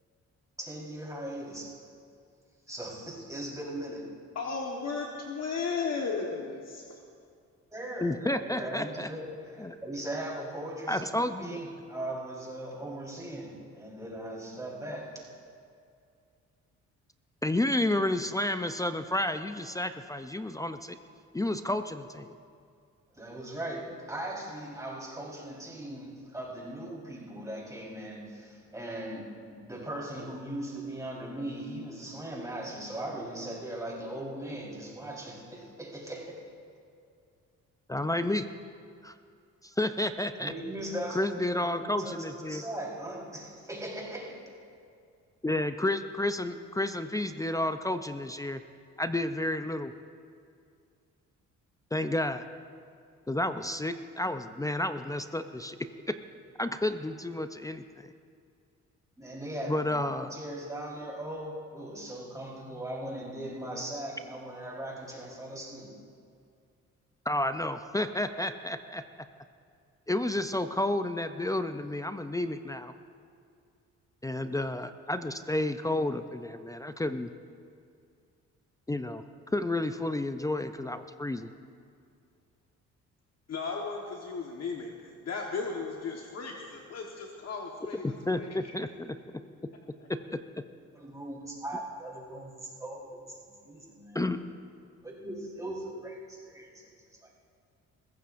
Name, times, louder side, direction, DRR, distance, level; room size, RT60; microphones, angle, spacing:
voice 1, 0.6-1.7 2.7-4.1 7.7-15.2 23.1-36.4 40.4-41.4 41.6-44.5 59.2-65.9 90.9-93.4 93.6-94.2 95.0-96.9 97.2-97.4, right 1 dB, 10° right, -4 dB, 4.1 m, -39 dB
voice 2, 4.3-6.8 83.5-88.0 88.3-88.5, left 4 dB, 60° left, 0 dB, 1.4 m, -35 dB
voice 3, 8.0-9.1 9.6-9.8 10.9-11.6 17.4-21.0 21.3-22.4 37.9-38.5 39.0-39.1 39.6-40.5 41.1-42.6 45.4-48.6 49.0-49.9 51.9-52.4 53.3-55.8 56.6-58.1 59.7-60.3 67.3-69.0 70.1-72.9 74.2-77.3 78.9-81.5 88.0-89.2 90.3-90.4 94.1-94.4, left 1 dB, 10° left, 9 dB, 0.5 m, -31 dB
21.5 x 15.5 x 2.6 m, 2.3 s
cardioid pair, 90°, 30 cm